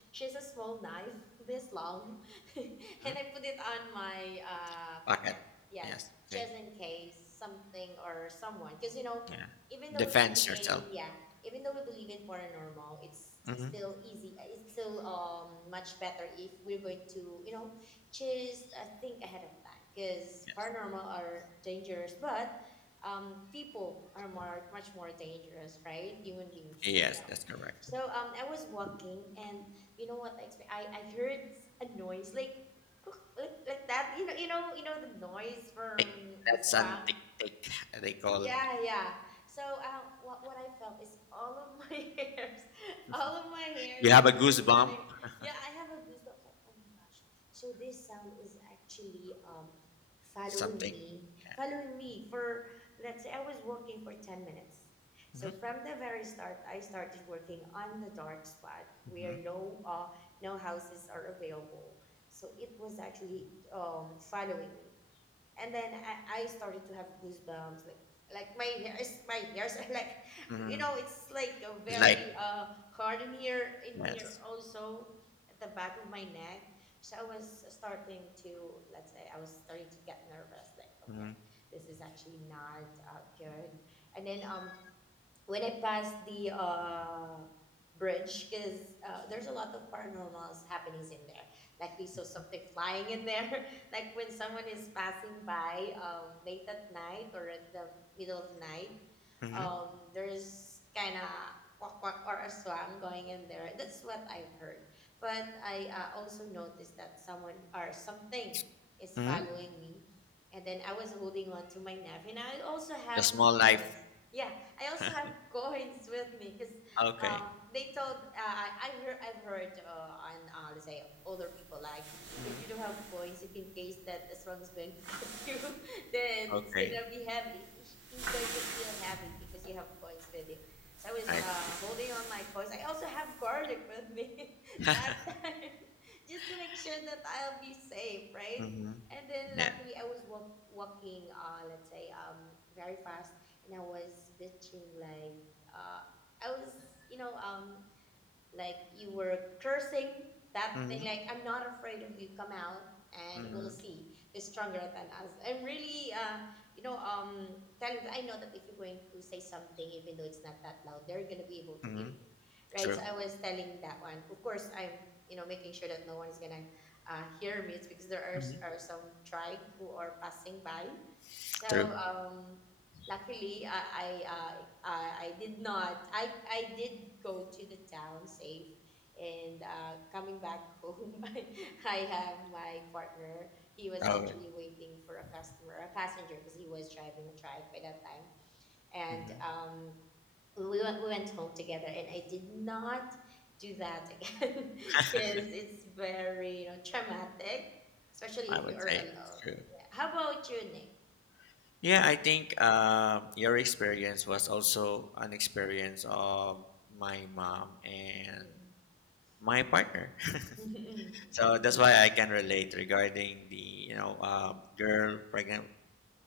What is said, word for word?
She's a small knife, this long, and I put it on my uh, Pocket. yes, Yes. Okay. just in case something or someone, because you know, Yeah. even though we Defense believe in yourself. yeah, even though we believe in paranormal, it's Hmm. still easy. It's still um much better if we're going to you know just uh, think ahead of time, because Yes. paranormal are dangerous, but um people are more much more dangerous, right? Human beings, you Yes, know. that's correct. So um, I was walking, and you know what I expect? I, I heard a noise like like, like that. You know, you know, you know the noise Tick. from the That's an trunk. tick tick. They call it. Yeah, yeah. So uh, what what I felt is all of my hairs, all of my hairs You have a are goosebump. standing. Yeah, I have a goosebumps. Like, oh my gosh! So this sound is actually um following Something. me, following me for, let's say I was working for ten minutes. So Hmm. from the very start, I started working on the dark spot where Hmm. no uh no houses are available. So it was actually um following me, and then I, I started to have goosebumps, like like my hairs my hairs are like, you Hmm. know it's like a It's like very uh hard in here, in here yes. also, at the back of my neck. So I was starting to, let's say I was starting to get nervous, like, okay, Hmm. this is actually not uh, good. And then um when I passed the uh, bridge, because uh, there's a lot of paranormal happenings in there. Like we saw something flying in there. Like when someone is passing by um, late at night or at the middle of night, Hmm. um, there's kind of quack quack or a swan going in there. That's what I've heard. But I uh, also noticed that someone or something is Hmm. following me. And then I was holding on to my knife, and I also The have small coins. life. Yeah, I also have coins with me, because Okay. um, they told uh, I I heard I've heard uh, on uh, let's say older people, like if you don't have coins, if in case that the swan is going to get you, then it's Okay. gonna be heavy. He's he's going to feel heavy because you have coins with you. So I was Right. uh, holding on my coins. I also have garlic with me that time, just to make sure that I'll be safe, right? Hmm. And then Yeah. luckily I was walk, walking, uh, let's say um very fast, and I was bitching like uh I was, you know, um like you were cursing that thing, Hmm. like, I'm not afraid of you, come out and we'll Hmm. see who's stronger than us. I'm really uh you know um telling that I know that if you're going to say something, even though it's not that loud, they're gonna be able to hear Hmm. you. Right. So True. I was telling that one. Of course, I'm you know making sure that no one is gonna uh, hear me. It's because there are, Hmm. are some tribe who are passing by. True. So um luckily I I uh, I, I did not I I did go to the town safe, and uh, coming back home, I, I have my partner. He was Oh. actually waiting for a customer, a passenger, because he was driving a trike by that time. And Hmm. um we went, we went home together, and I did not do that again, because it's very, you know traumatic, especially I if you would are say alone. true. Yeah. How about you, Nick? Yeah, I think uh, your experience was also an experience of my mom and my partner. Mm. So that's why I can relate regarding the you know uh, girl pregnant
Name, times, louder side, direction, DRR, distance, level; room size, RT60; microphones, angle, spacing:
voice 1, 0.1-5.0 5.3-5.4 5.7-5.9 6.3-7.1 7.4-9.2 9.7-10.1 10.5-11.1 11.4-13.0 13.7-17.7 18.1-19.4 20.0-20.3 20.6-22.5 23.0-26.7 27.1-27.2 27.9-29.6 30.0-31.4 31.8-32.5 33.1-36.3 36.7-37.1 38.3-39.1 39.6-40.9 41.3-42.5 42.8-44.1 44.7-45.0 45.4-46.2 47.6-48.5 49.0-49.7 50.4-51.2 51.6-52.6 53.0-54.6 55.4-58.4 58.6-58.8 59.1-60.1 60.4-60.8 61.1-61.9 62.4-64.8 65.6-67.7 68.3-71.0 71.3-72.7 73.0-75.0 75.6-76.6 77.1-77.4 77.8-79.9 80.3-80.6 81.7-83.7 84.1-84.7 85.5-87.4 88.0-91.4 91.8-97.9 98.2-98.9 99.5-100.5 100.9-101.5 101.8-104.8 105.2-106.7 107.0-108.6 109.3-110.0 110.5-113.3 113.6-113.9 114.3-114.5 114.8-116.7 117.2-122.0 122.6-124.2 124.5-124.9 125.5-127.6 128.1-130.6 131.0-134.3 134.7-135.1 135.4-135.7 136.1-138.6 139.1-140.4 140.7-142.4 142.8-143.2 143.7-144.1 144.4-145.3 145.7-146.0 146.4-146.7 147.1-147.8 148.5-150.2 150.5-152.8 153.1-154.0 154.3-156.4 156.8-157.5 157.8-158.4 158.8-162.1 162.7-165.0 165.3-166.6 167.1-171.0 171.6-172.5 173.1-177.7 177.9-178.6 179.2-180.6 180.8-183.5 183.8-188.2 188.9-189.9 190.6-193.0 193.6-195.7 196.0-197.6 198.2-199.4 199.7-200.8 210.6-211.1 211.7-211.8, equal, 5° left, 2 dB, 1.0 m, -42 dB
voice 2, 5.8-6.5 9.3-9.5 9.9-10.8 13.4-13.7 26.8-27.7 36.4-37.0 37.4-38.5 43.8-45.4 50.5-50.9 51.5-51.6 55.3-55.5 59.2-59.4 70.5-70.8 71.9-72.2 74.0-74.2 81.1-81.4 84.5-84.8 99.4-99.7 108.5-108.6 109.2-109.4 113.2-113.8 115.0-115.2 117.0-117.4 122.4-122.6 126.5-126.9 131.3-131.4 134.8-135.2 136.4-136.9 138.6-139.0 139.5-139.7 150.7-151.1 153.4-153.8 161.8-162.2 162.8-163.0 168.3-168.6 171.3-171.9 173.0-173.1 184.0-184.3 189.1-189.4 194.9-195.2 198.5-199.0 199.4-199.6 201.8-206.6 206.9-208.5 209.4-210.6 211.1-215.7, left 8 dB, 70° left, 16 dB, 0.3 m, -31 dB
sound 1, 121.1-133.7, right 3 dB, 85° right, 1.0 m, -47 dB
13.0 x 5.1 x 4.0 m, 0.94 s
head